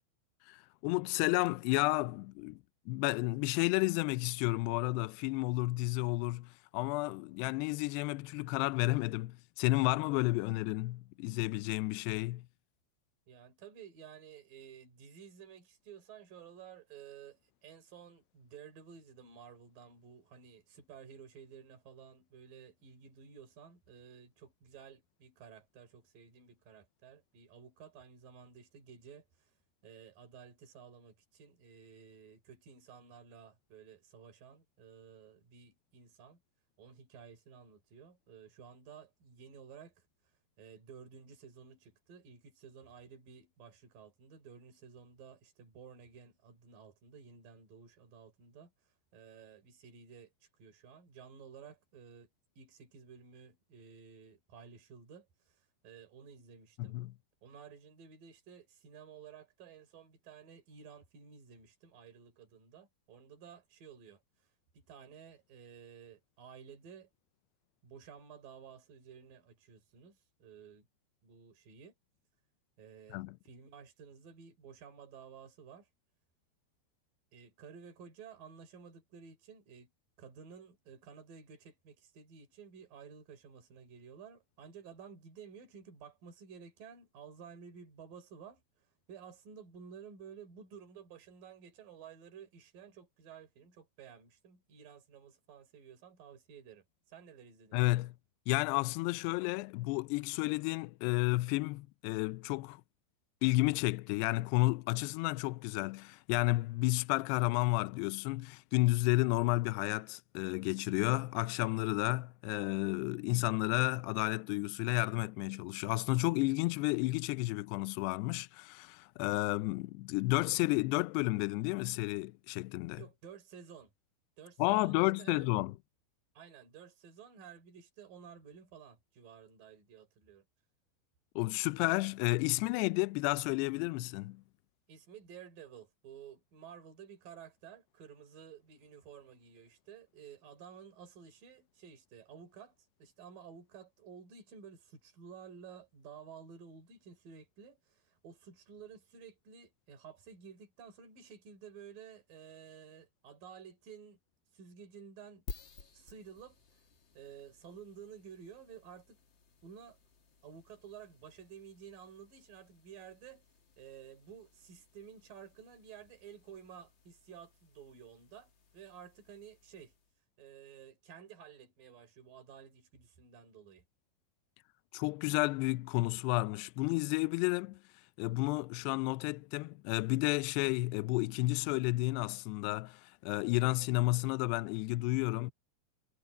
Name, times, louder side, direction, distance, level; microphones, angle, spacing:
voice 1, 0.5-2.6 2.9-12.5 56.8-57.1 73.1-73.4 97.7-98.2 98.5-102.8 103.4-123.0 124.6-125.8 131.4-134.4 174.9-177.8 178.2-185.5, left 21 dB, 85° left, 2.4 m, -31 dB
voice 2, 13.3-29.3 29.8-36.4 36.8-39.9 40.6-48.7 49.1-50.3 50.6-52.3 52.6-55.6 55.8-57.0 57.4-64.2 64.7-67.1 67.8-70.9 71.2-71.9 72.8-75.9 77.3-79.9 80.2-88.6 89.1-98.1 123.0-123.9 124.4-125.6 126.4-130.5 134.9-154.2 154.5-155.4 155.9-156.9 157.2-159.2 159.6-160.0 160.4-163.4 163.8-169.9 170.4-173.8, right 7 dB, 50° right, 5.4 m, -53 dB
sound 1, 155.5-170.2, left 4 dB, 55° left, 1.3 m, -54 dB
omnidirectional pair, 5.2 m